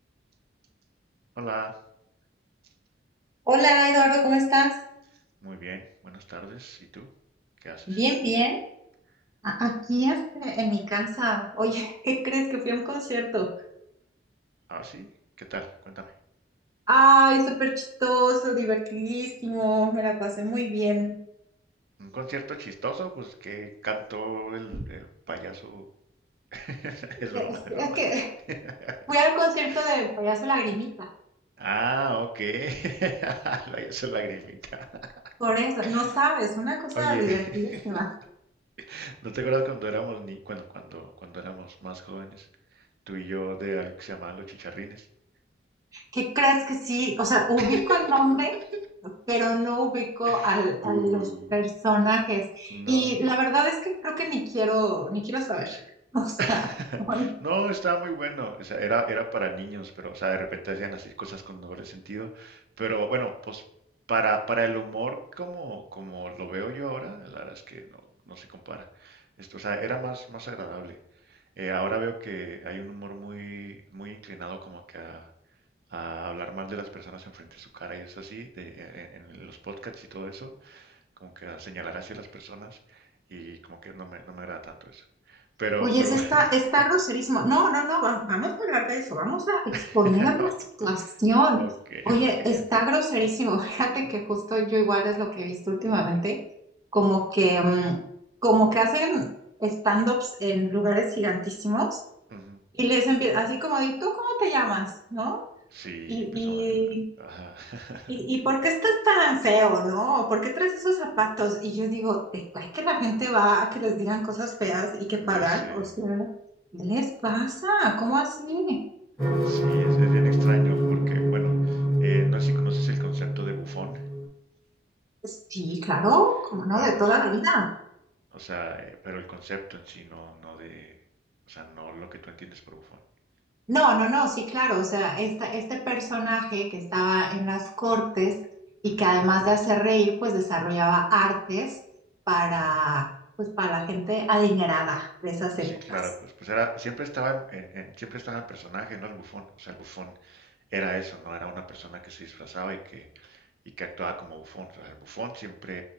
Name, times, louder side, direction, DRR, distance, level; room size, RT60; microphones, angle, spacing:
voice 1, 1.4-1.8 5.4-7.1 7.6-8.0 14.7-15.1 15.4-16.1 22.0-25.8 26.5-28.0 28.6-29.0 29.7-29.9 31.6-35.1 35.8-36.2 36.9-38.0 38.8-42.5 42.8-45.1 47.6-48.0 50.3-51.6 52.7-53.1 56.4-63.6 64.1-67.9 68.3-71.0 71.3-75.3 75.9-86.7 89.7-90.5 90.9-91.1 91.6-92.6 102.3-102.6 105.7-106.7 107.2-108.1 115.2-115.9 119.4-124.0 126.7-127.1 128.3-131.0 131.5-133.0 138.8-139.1 142.5-142.7 145.6-153.5 153.8-155.8, right 3 dB, 55° right, 7 dB, 0.4 m, -34 dB
voice 2, 3.5-4.7 7.9-8.6 9.4-13.5 16.9-17.7 18.0-21.1 27.3-27.4 27.7-28.3 29.1-31.1 35.4-38.1 45.9-48.5 49.3-51.2 51.5-55.8 56.1-56.6 57.1-57.3 85.8-90.5 90.8-91.6 92.1-96.4 96.9-98.0 98.4-99.3 99.6-102.0 102.8-105.4 106.1-107.0 108.1-116.3 116.7-118.8 125.2-127.7 133.7-138.3 138.8-141.7 142.3-143.0 143.4-146.0, right 1 dB, 20° right, 0 dB, 0.7 m, -24 dB
sound 1, 119.2-124.2, equal, 5° left, 1.2 m, -23 dB
6.4 x 2.6 x 2.7 m, 0.78 s
head